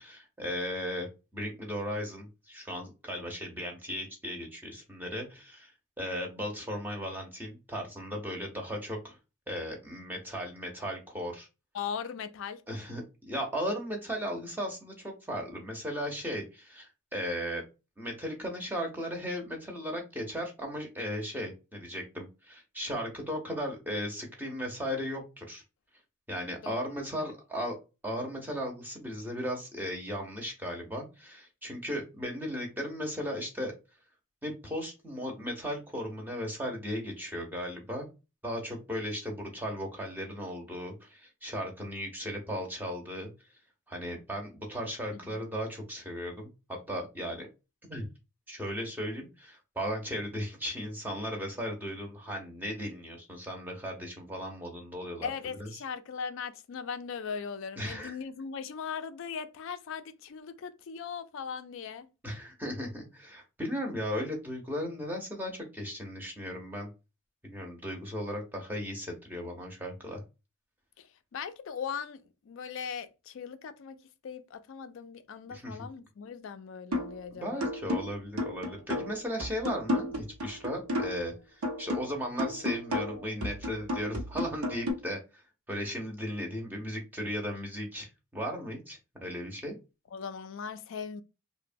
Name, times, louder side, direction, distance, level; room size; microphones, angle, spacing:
voice 1, 0.0-5.7 6.0-9.2 9.5-11.5 12.7-17.6 18.0-25.6 26.3-27.8 28.0-33.7 34.4-38.1 38.4-43.3 43.9-46.5 46.9-47.5 47.9-48.1 48.5-55.3 55.6-55.7 57.8-58.2 62.2-66.9 67.4-70.2 75.5-75.8 77.3-89.8, equal, 10° right, 0.6 m, -36 dB
voice 2, 11.7-12.6 26.6-26.8 45.3-45.4 55.2-62.1 71.0-74.0 74.2-77.7 90.1-91.2, left 6 dB, 60° left, 0.3 m, -39 dB
sound 1, 76.9-77.2 77.6-81.3 81.6-84.9, left 1 dB, 80° right, 0.7 m, -33 dB
3.0 x 2.1 x 2.5 m
head